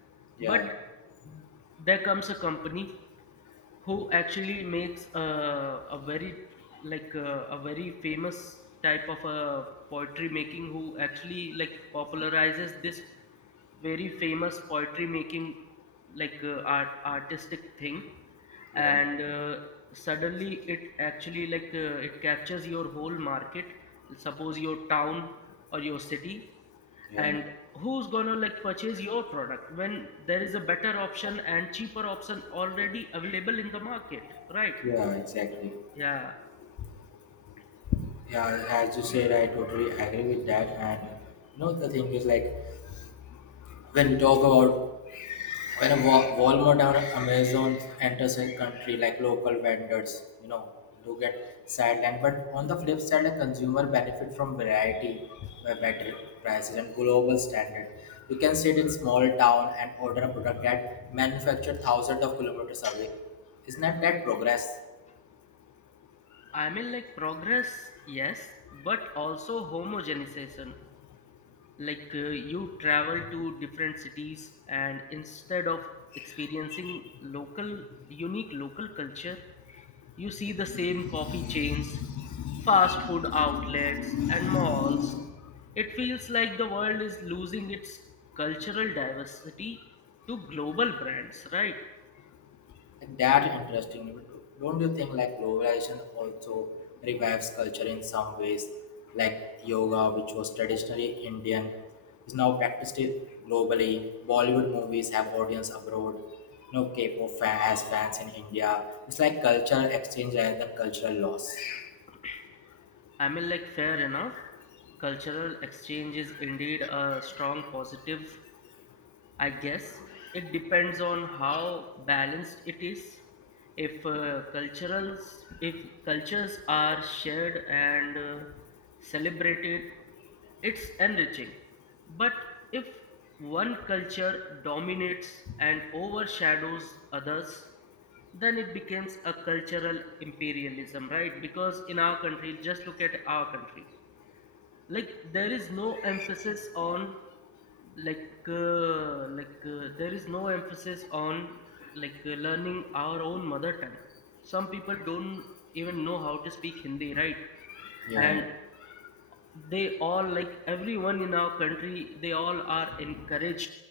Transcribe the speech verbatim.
Yeah. But there comes a company who actually makes a, a very like a, a very famous type of a poetry making, who actually like popularizes this very famous poetry making like uh, art artistic thing. Yeah. And uh, suddenly it actually like uh, it captures your whole market, suppose your town or your city. Yeah. And who's gonna like purchase your product when there is a better option and cheaper option already available in the market, right? Yeah, exactly. Yeah. Yeah, as you said, I totally agree with that. And you know, the thing is like when we talk about when a Wa- Walmart or Amazon enters a country, like local vendors, you know, do get sidelined. But on the flip side, a consumer benefit from variety, uh, better prices, and global standard. You can sit in small town and order a product that manufactured thousands of kilometers away. Isn't that that progress? I mean, like progress, yes, but also homogenization. Like uh, you travel to different cities, and instead of experiencing local, unique local culture, you see the same coffee chains, fast food outlets, and malls. It feels like the world is losing its cultural diversity to global brands, right? And that interesting. Don't you think like globalization also revives culture in some ways? Like yoga, which was traditionally Indian, is now practiced globally. Bollywood movies have audience abroad. No K-pop fan has fans in India. It's like cultural exchange rather than cultural loss. I mean, like, fair enough. Cultural exchange is indeed a strong positive, I guess. It depends on how balanced it is. If uh, culturals, if cultures are shared and uh, celebrated, it's enriching. But if one culture dominates and overshadows others, then it becomes a cultural imperialism, right? Because in our country, just look at our country, like there is no emphasis on like uh, like uh, there is no emphasis on like uh, learning our own mother tongue. Some people don't even know how to speak Hindi, right? Yeah. And they all, like everyone in our country, they all are encouraged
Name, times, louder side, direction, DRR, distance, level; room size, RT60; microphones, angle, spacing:
voice 1, 1.8-2.9 3.8-6.4 6.7-8.6 8.8-9.6 9.9-11.7 11.9-13.0 13.8-15.5 16.1-18.1 18.5-19.6 19.9-23.6 24.2-25.3 25.7-26.4 27.0-27.4 27.7-34.2 34.5-34.7 36.0-36.4 62.8-63.0 66.5-70.7 71.8-75.8 76.2-77.8 78.1-79.4 79.7-79.9 80.2-82.0 82.6-85.1 85.8-88.0 88.4-89.8 90.3-91.9 112.1-112.4 113.2-114.3 115.0-118.4 119.4-120.0 120.3-123.2 123.8-125.7 126.0-128.5 129.0-129.9 130.6-131.5 132.1-132.4 132.7-132.9 133.4-137.6 138.3-143.6 144.9-147.1 148.0-148.2 148.4-151.5 151.8-154.0 154.4-155.4 155.7-157.4 158.2-158.4 159.6-163.7, left 5 dB, 15° left, 7 dB, 1.8 m, -31 dB
voice 2, 34.8-35.7 38.3-41.0 41.6-42.5 43.9-44.8 45.1-50.2 50.4-50.7 51.1-51.3 51.8-55.2 55.6-56.2 56.4-57.9 58.3-60.8 61.1-63.1 63.7-64.7 76.9-77.0 81.0-82.9 83.4-83.6 83.9-85.2 93.2-96.7 97.0-98.6 99.1-99.4 99.6-101.7 102.3-103.1 103.5-104.0 104.3-106.2 106.7-108.8 109.1-111.9 116.3-116.4 146.1-146.3 158.0-158.4, left 8 dB, 35° left, 10 dB, 2.7 m, -27 dB
23.0 x 19.5 x 9.6 m, 1.1 s
supercardioid pair, 110°, 49 cm